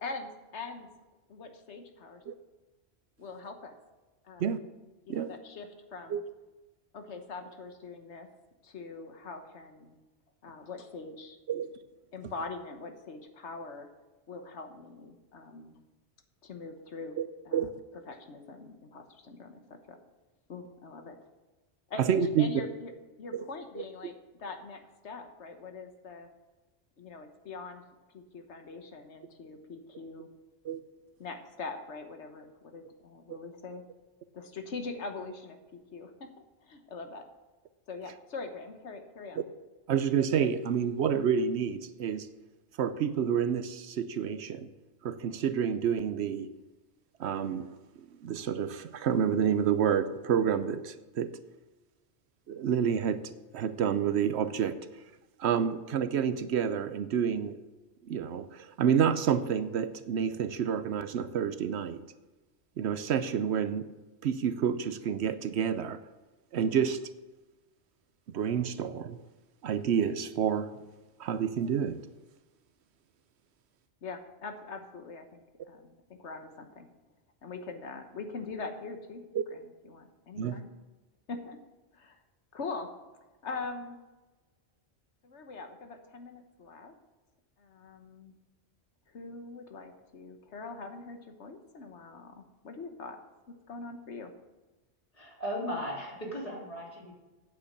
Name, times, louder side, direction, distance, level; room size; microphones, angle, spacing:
voice 1, 0.0-0.9 1.3-2.2 3.2-3.7 4.2-4.6 5.1-6.2 6.9-8.3 8.6-9.9 10.4-11.4 12.1-13.9 14.3-15.8 16.4-17.2 17.4-17.7 18.1-20.0 20.5-21.2 21.9-22.9 23.2-24.1 24.4-26.3 27.0-27.8 28.1-30.3 31.2-33.8 34.3-35.6 35.9-37.2 37.9-39.4 74.0-75.4 75.7-76.9 77.4-80.7 81.3-81.6 81.9-82.2 82.5-82.9 83.4-84.0 85.2-86.9 87.6-88.3 89.1-93.2 93.7-94.3, left 3 dB, 90° left, 1.5 m, -42 dB
voice 2, 11.5-11.8 17.2-17.3 17.5-17.8 22.0-22.5 23.3-23.4 23.8-23.9 30.6-30.8 33.3-33.4 39.9-42.3 42.8-44.7 45.0-46.5 47.2-47.7 48.2-51.3 52.5-54.8 55.4-57.6 58.0-62.0 62.8-63.9 64.2-66.0 66.5-67.1 68.3-69.2 69.6-70.8 71.2-72.1 79.3-79.4 80.4-80.6, right 8 dB, 75° right, 0.9 m, -29 dB
voice 3, 95.1-97.1, equal, 30° left, 3.3 m, -36 dB
9.2 x 8.0 x 6.7 m
omnidirectional pair, 1.1 m